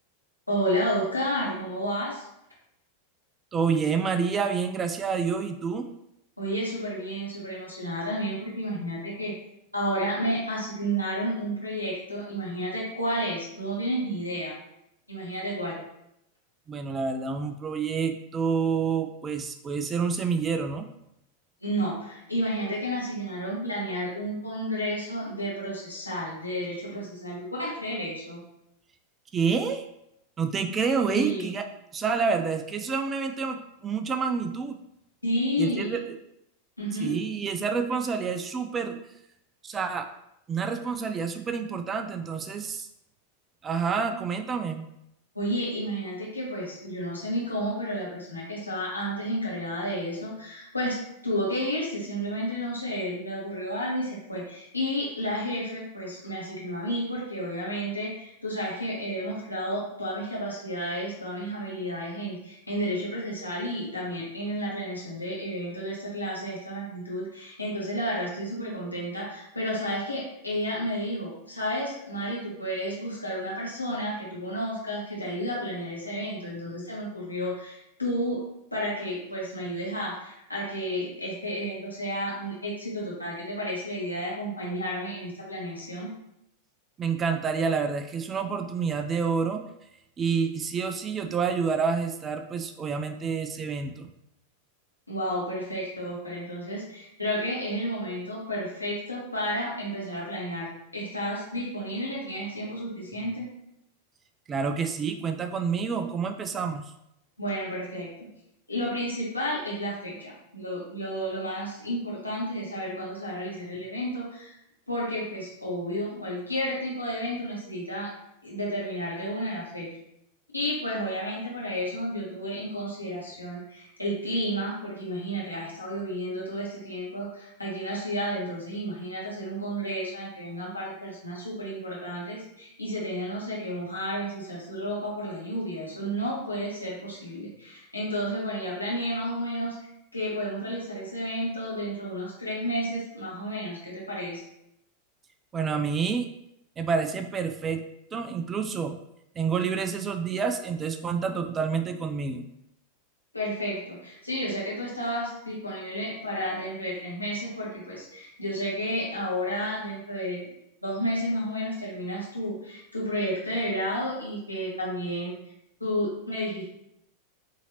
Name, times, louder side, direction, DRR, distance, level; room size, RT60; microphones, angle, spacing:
voice 1, 0.5-2.2 6.4-9.3 9.7-14.6 15.1-15.7 21.6-28.4 31.1-31.5 35.2-36.0 36.8-37.2 45.3-78.4 78.7-86.1 95.1-103.6 107.4-108.3 108.7-114.6 114.9-118.1 118.4-119.9 120.5-139.8 140.1-144.4 153.3-160.5 160.8-165.3 165.8-166.6, equal, 85° left, -5 dB, 1.2 m, -31 dB
voice 2, 3.5-5.9 16.7-20.9 29.3-29.8 30.4-31.6 31.9-34.8 35.6-36.0 37.0-39.0 39.6-40.1 40.5-42.9 43.6-44.9 87.0-89.6 90.2-94.1 104.5-106.9 145.5-146.3 146.8-147.8 148.1-149.0 149.4-152.4, right 5 dB, 20° right, 7 dB, 0.3 m, -28 dB
3.7 x 2.8 x 2.8 m, 0.80 s
figure-of-eight pair, 90°, 0 cm